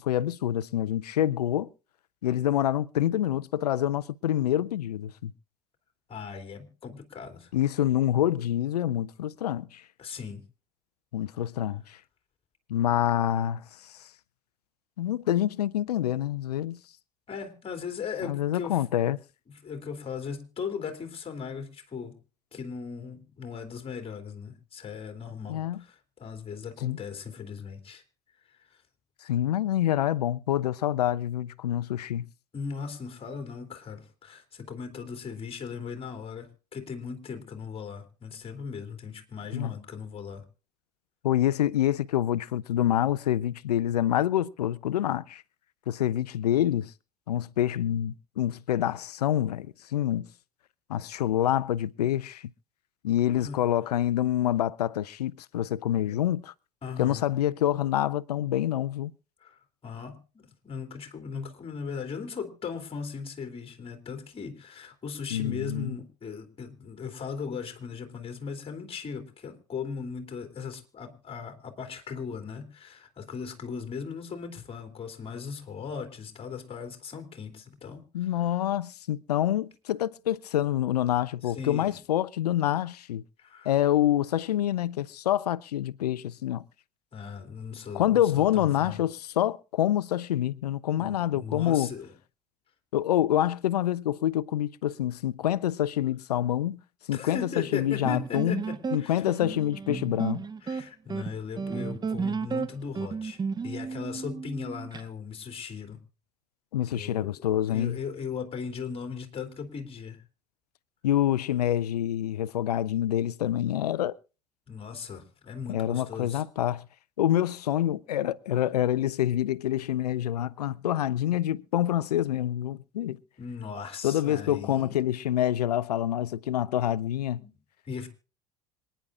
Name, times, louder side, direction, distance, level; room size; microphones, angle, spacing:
voice 1, 0.0-1.7 2.2-5.3 7.5-9.8 11.1-12.0 12.7-13.6 15.0-16.8 18.2-19.2 25.5-25.8 26.8-27.0 29.2-32.3 39.5-39.7 41.2-45.4 45.9-46.9 47.3-50.3 50.9-52.4 53.0-56.5 57.0-59.1 65.3-66.0 78.1-83.2 83.7-86.6 87.9-91.9 92.9-96.8 97.1-98.6 98.9-100.4 106.7-108.0 111.0-114.1 115.7-116.8 117.2-123.2 124.0-127.4, left 12 dB, 85° left, 0.5 m, -27 dB
voice 2, 6.1-7.5 10.0-10.4 17.3-18.8 19.5-22.2 22.5-28.0 32.5-40.4 53.3-53.6 56.8-57.3 59.4-78.6 81.4-82.0 83.4-83.7 87.1-89.0 91.0-92.1 97.1-99.3 100.6-106.0 106.9-110.2 114.7-116.4 123.4-124.9 127.4-127.5 127.9-128.1, left 6 dB, 30° left, 3.0 m, -38 dB
sound 1, 98.0-105.0, right 5 dB, 20° right, 0.8 m, -33 dB
26.0 x 10.0 x 2.5 m
hypercardioid pair, 70°, 20 cm